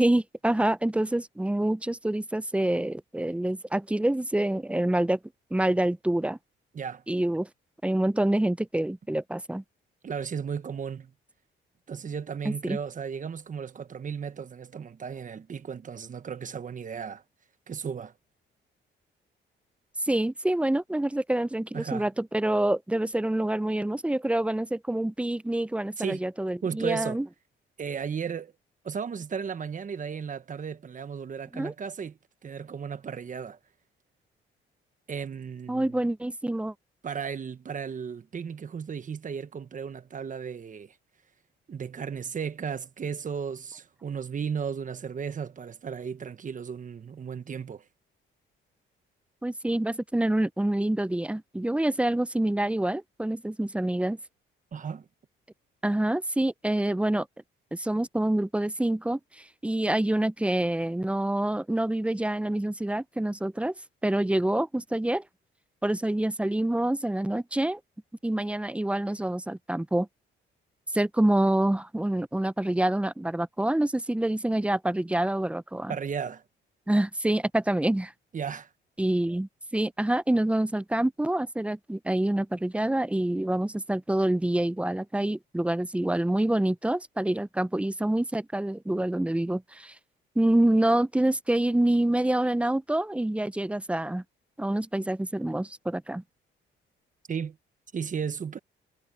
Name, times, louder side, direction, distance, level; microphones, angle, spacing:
voice 1, 0.0-5.2 5.5-6.4 7.1-7.5 7.8-9.6 12.4-12.8 20.0-27.3 31.5-31.7 35.7-36.7 49.4-54.2 55.8-57.3 57.7-63.7 64.0-65.2 65.8-67.8 68.2-70.1 70.9-75.9 76.9-78.1 79.0-89.9 90.4-94.2 94.6-96.2, right 1 dB, 5° right, 0.6 m, -26 dB
voice 2, 10.0-11.1 11.9-17.2 17.7-18.1 21.7-22.1 26.0-26.2 26.6-27.2 27.8-28.5 28.8-33.6 35.1-36.0 37.0-40.9 41.7-47.8 54.7-55.1 75.9-76.4 78.3-78.7 97.3-97.6 97.9-98.6, right 6 dB, 40° right, 1.3 m, -35 dB
cardioid pair, 90°, 20 cm